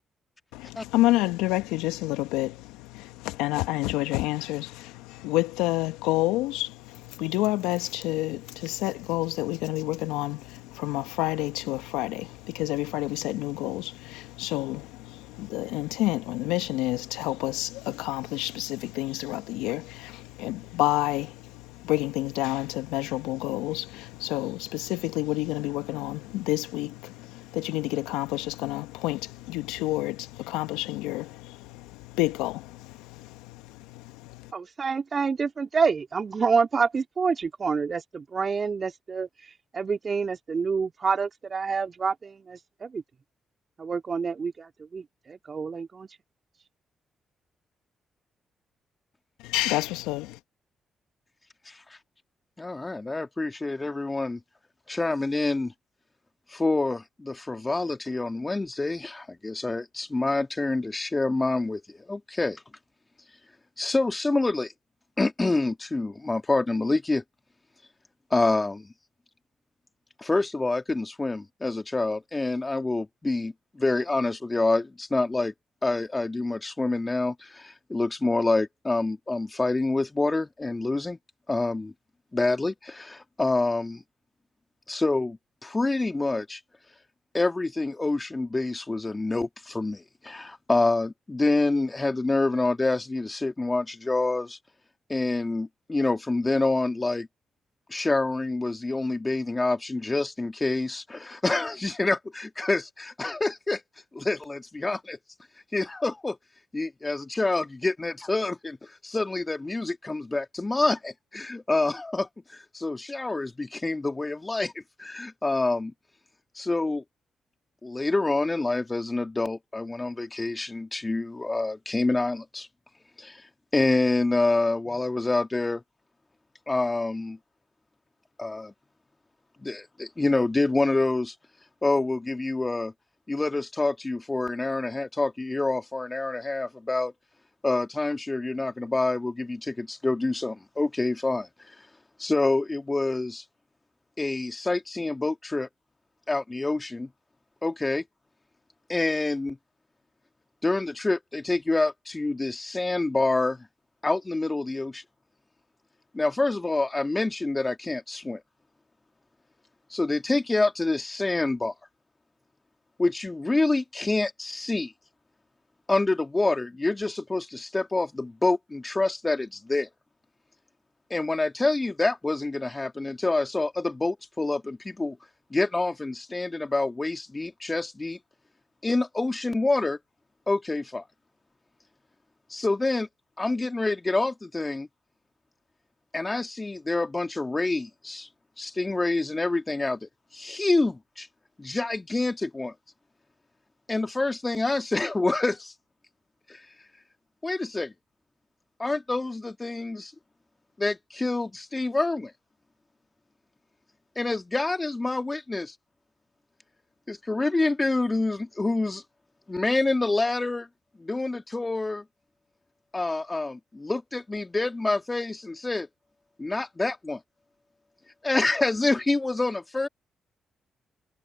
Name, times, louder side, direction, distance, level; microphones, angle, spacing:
voice 1, 0.5-34.5 49.4-50.4, left 18 dB, 80° left, 1.7 m, -29 dB
voice 2, 34.5-39.3 39.7-43.0 43.8-46.1, right 5 dB, 45° right, 2.6 m, -27 dB
voice 3, 52.6-54.4 54.9-55.7 56.5-62.6 63.8-64.7 65.2-67.2 68.3-68.9 70.2-75.5 75.8-81.2 81.5-81.9 82.3-84.0 84.9-86.6 87.3-94.6 95.1-97.3 97.9-103.8 104.1-105.2 105.7-106.4 106.7-115.9 116.6-117.0 117.8-122.7 123.2-123.4 123.7-125.8 126.7-127.4 128.4-128.7 129.6-131.3 131.8-132.9 133.3-137.1 137.6-141.5 142.2-143.4 144.2-145.7 146.3-147.1 147.6-148.0 148.9-149.6 150.6-153.7 154.0-155.0 156.1-158.4 159.9-161.7 163.0-164.9 165.9-169.9 171.1-175.2 175.5-178.2 178.8-180.0 180.5-181.0 182.5-183.1 183.4-184.9 186.1-188.3 188.6-191.3 191.6-192.7 193.9-195.7 196.5-196.6 197.4-197.9 198.8-200.1 200.8-202.3 204.2-205.7 207.1-209.0 209.5-210.7 211.0-212.0 212.9-215.9 216.4-217.2 218.2-219.9, left 2 dB, 25° left, 2.5 m, -27 dB
hypercardioid pair, 40°, 0 cm